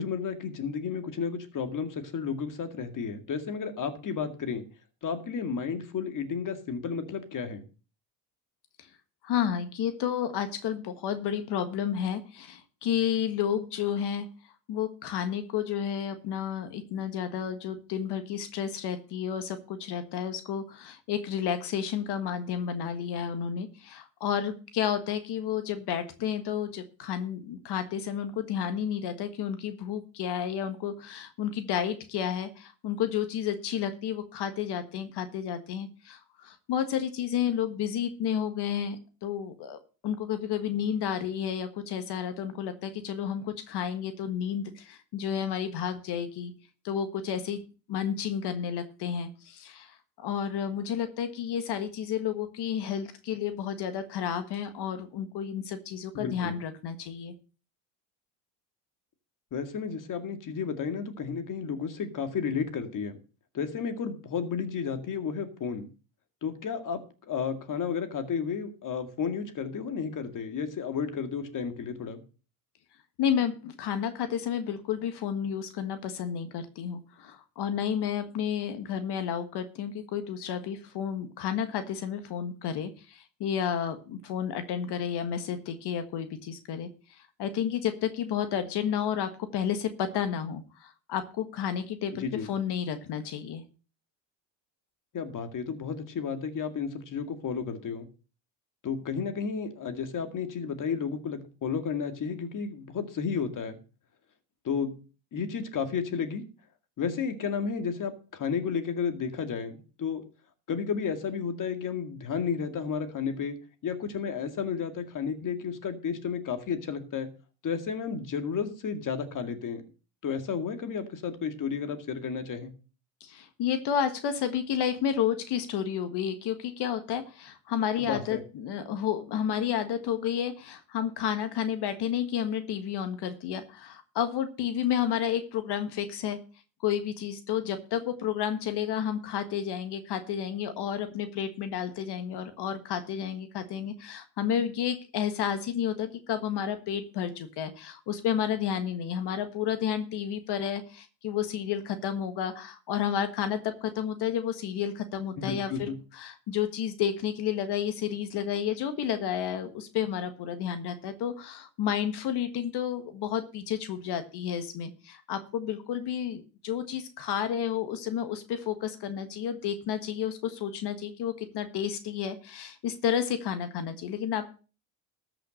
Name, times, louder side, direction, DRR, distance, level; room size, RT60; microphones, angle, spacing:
voice 1, 0.0-4.6 5.0-7.6 56.1-56.5 59.5-63.2 63.5-65.9 66.4-67.0 67.3-72.2 92.2-92.5 95.1-98.1 98.8-103.8 104.6-104.9 105.3-106.4 107.0-110.2 110.7-113.5 113.8-117.3 117.6-119.8 120.2-122.7 128.0-128.4 155.4-156.0, left 6 dB, 40° left, 8 dB, 2.1 m, -32 dB
voice 2, 9.2-14.3 14.7-39.8 40.0-46.5 46.8-47.6 47.9-57.3 73.2-93.6 123.2-136.4 136.8-174.5, left 9 dB, 55° left, 9 dB, 1.6 m, -31 dB
13.5 x 6.0 x 6.5 m, 0.36 s
cardioid pair, 115°, 48 cm